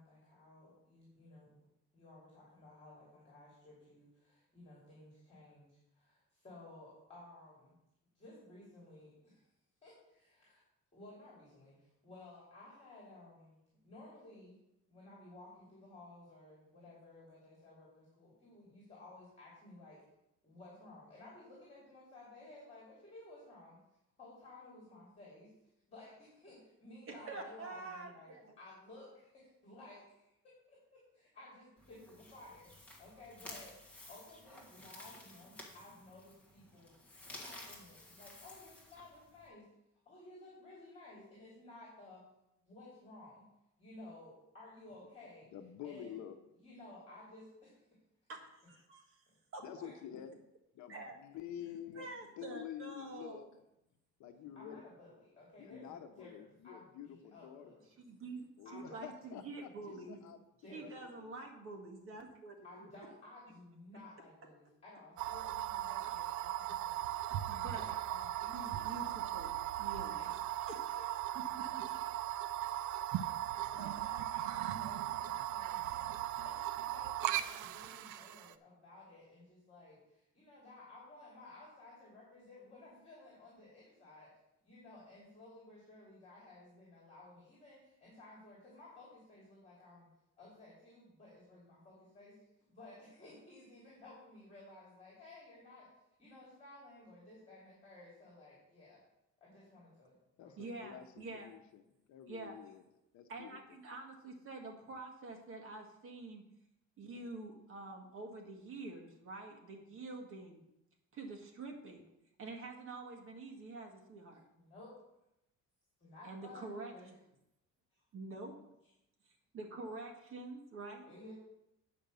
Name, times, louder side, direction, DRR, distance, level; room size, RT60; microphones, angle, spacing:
voice 1, 0.0-1.6 1.9-7.7 8.1-9.4 9.8-10.6 10.9-14.6 14.9-20.0 20.4-23.8 24.2-25.5 25.9-30.3 30.7-30.8 31.1-33.7 34.1-36.9 37.2-39.7 40.0-42.2 42.6-43.5 43.8-45.5 45.8-46.1 46.6-47.8 49.8-49.9 54.5-56.3 56.6-58.0 58.6-59.3 59.8-59.9 60.6-60.9 62.6-68.9 70.2-70.3 70.9-71.0 73.4-84.3 84.6-90.1 90.4-92.4 92.7-95.9 96.2-99.0 99.4-100.1 100.4-100.9 114.5-114.9 116.0-117.1 117.9-118.0 121.1-121.3, left 2 dB, 20° left, -5 dB, 2.9 m, -56 dB
voice 2, 27.1-28.5 48.3-49.2 49.5-49.9 50.9-51.1 52.0-53.5 58.0-60.2 60.7-62.9 67.2-67.9 68.5-70.2 70.7-71.0 71.5-71.8 100.6-101.5 102.3-102.6 103.3-106.4 107.0-110.6 111.1-112.0 112.4-114.4 116.2-116.9 118.1-118.6 119.5-121.1, right 3 dB, 45° right, 2 dB, 1.8 m, -47 dB
sound 1, 31.8-39.5, left 1 dB, 5° left, 1.5 m, -54 dB
voice 3, 45.5-46.4 49.6-50.4 50.7-53.4 54.2-54.8 55.6-57.8 58.6-61.4 68.6-68.7 100.4-101.8 102.1-102.8 103.1-103.6, left 10 dB, 65° left, 6 dB, 0.9 m, -49 dB
sound 2, 65.2-78.5, right 13 dB, 70° right, 0.5 m, -38 dB
9.0 x 5.2 x 6.8 m, 0.85 s
cardioid pair, 175°, 30 cm